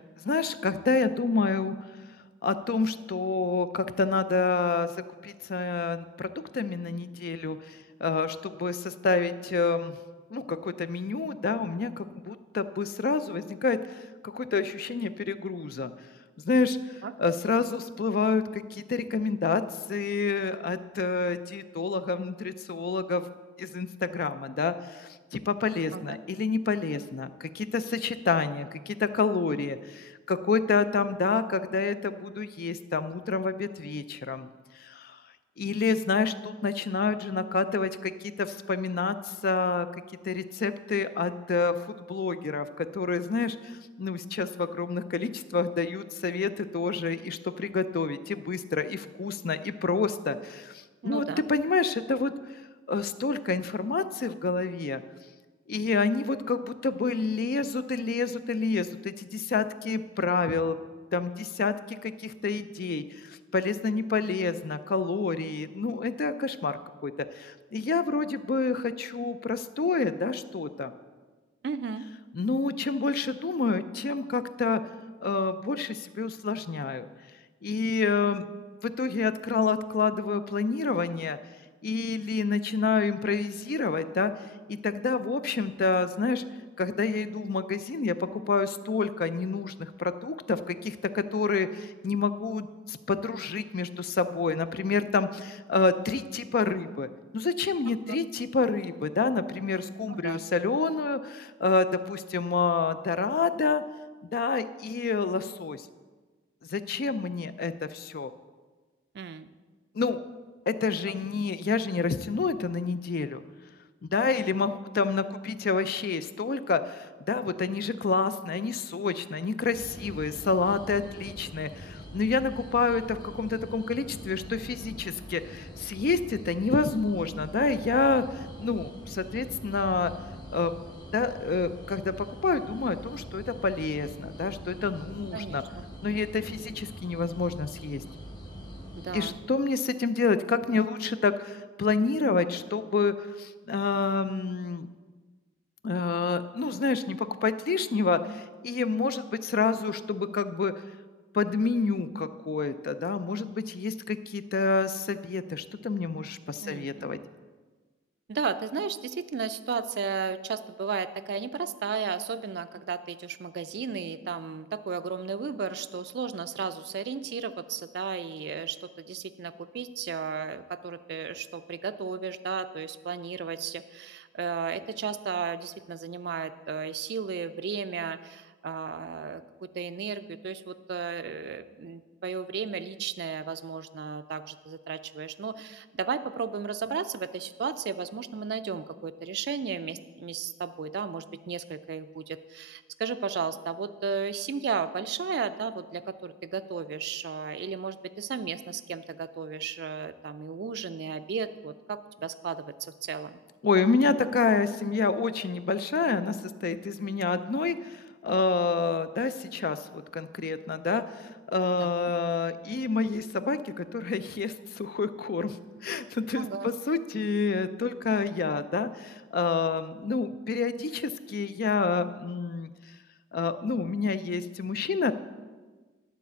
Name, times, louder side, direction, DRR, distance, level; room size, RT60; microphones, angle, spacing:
voice 1, 0.2-1.7 2.4-10.0 10.3-13.8 14.2-15.9 16.5-16.8 17.2-19.6 19.9-23.3 23.6-34.5 34.8-35.2 35.6-39.9 40.2-52.3 52.9-55.0 55.7-60.8 61.1-70.9 72.3-74.8 75.2-77.1 77.6-78.5 78.8-81.4 81.8-84.3 84.7-86.4 86.8-97.1 97.3-103.8 104.3-105.8 106.7-108.3 109.9-110.3 110.7-113.4 114.1-130.1 130.5-130.7 131.1-135.6 136.0-138.0 139.1-144.9 145.8-150.7 151.3-157.2 203.6-215.6 215.8-222.7 223.3-225.1, left 4 dB, 55° left, 13 dB, 0.4 m, -28 dB
voice 2, 51.0-51.4 71.6-72.1 97.9-98.2 100.1-100.4 109.1-109.5 135.3-135.8 139.0-139.4 156.6-157.1 158.3-203.4 211.8-211.9 216.4-216.7, right 6 dB, 60° right, 13 dB, 0.4 m, -34 dB
sound 1, 119.7-139.4, equal, 25° left, 0.8 m, -44 dB
12.0 x 4.2 x 6.9 m, 1.3 s
head